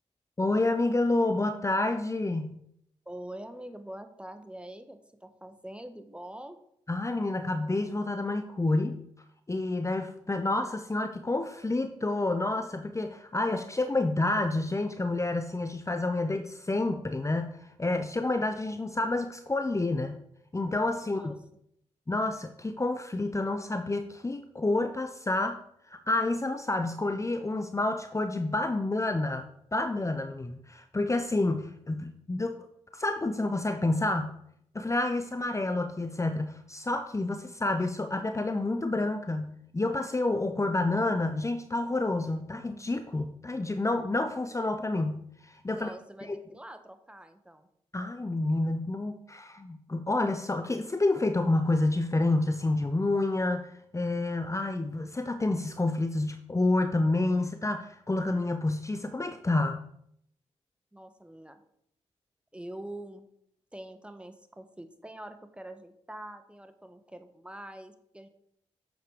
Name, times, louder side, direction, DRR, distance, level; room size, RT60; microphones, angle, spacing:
voice 1, 0.4-2.6 6.9-9.0 9.5-20.1 20.5-21.3 22.1-25.6 25.9-34.4 34.7-45.9 46.2-46.4 47.9-53.7 53.9-59.8, left 2 dB, 25° left, 8 dB, 0.8 m, -29 dB
voice 2, 3.0-6.6 21.0-21.3 45.7-47.7 60.9-61.6 62.5-63.2 63.7-68.3, right 1 dB, 10° right, 8 dB, 1.4 m, -44 dB
8.3 x 6.6 x 4.9 m, 0.72 s
supercardioid pair, 45°, 13 cm